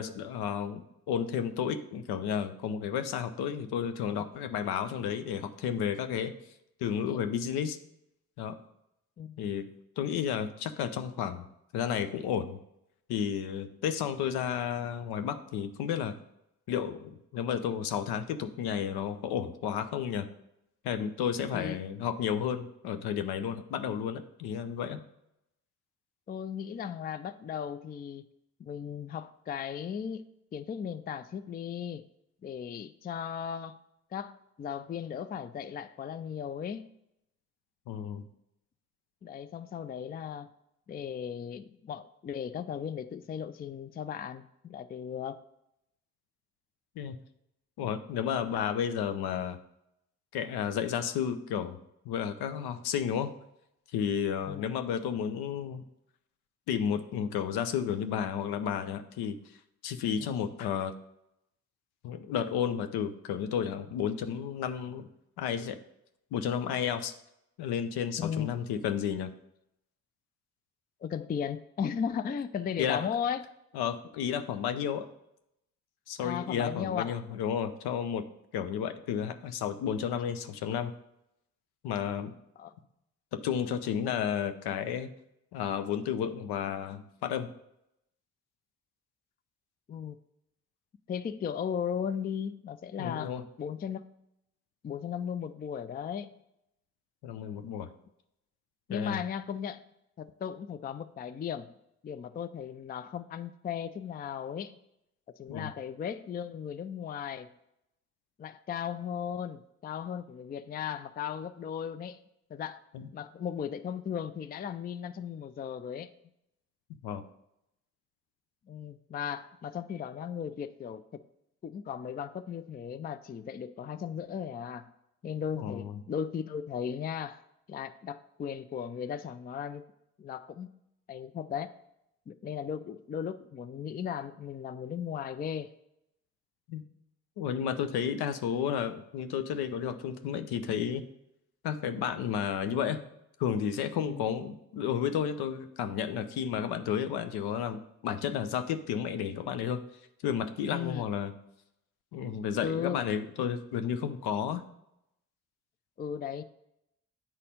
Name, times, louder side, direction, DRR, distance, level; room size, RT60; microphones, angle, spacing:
voice 1, 0.0-6.3 6.8-7.8 8.4-8.6 9.4-9.7 10.0-11.4 11.7-12.6 13.1-16.1 16.7-20.3 20.8-25.0 37.9-38.3 47.0-47.2 47.8-49.6 50.3-51.8 52.0-53.3 53.9-55.8 56.7-59.4 59.8-60.9 62.0-65.1 65.4-65.8 66.3-67.1 67.6-69.3 72.8-73.0 73.7-75.1 76.1-78.2 78.5-80.9 81.8-82.3 83.4-85.1 85.5-87.5 93.0-93.4 97.2-97.9 98.9-99.2 105.5-105.7 112.9-113.1 117.0-117.2 125.6-125.9 136.7-136.8 137.4-141.0 141.6-143.0 143.4-149.8 150.2-151.3 152.1-154.6, left 8 dB, 65° left, 10 dB, 0.7 m, -32 dB
voice 2, 9.2-9.5 21.5-21.8 26.3-28.3 28.6-30.2 30.5-32.0 32.4-33.8 34.1-36.9 39.2-40.5 40.9-45.4 54.5-54.8 60.2-60.5 68.2-68.5 71.0-73.4 76.2-77.2 82.6-82.7 89.9-90.2 91.1-93.3 93.6-94.1 94.8-96.3 98.9-99.8 100.2-101.7 102.0-104.7 105.4-107.5 108.4-112.2 112.5-112.8 113.1-116.1 118.7-121.0 121.6-124.9 125.2-127.4 127.7-129.8 130.2-130.7 131.1-131.7 132.3-135.7 143.9-144.3 150.7-151.1 152.6-153.0 156.0-156.4, left 8 dB, 25° left, 13 dB, 0.4 m, -36 dB
8.8 x 4.1 x 5.2 m, 0.82 s
hypercardioid pair, 40°, 41 cm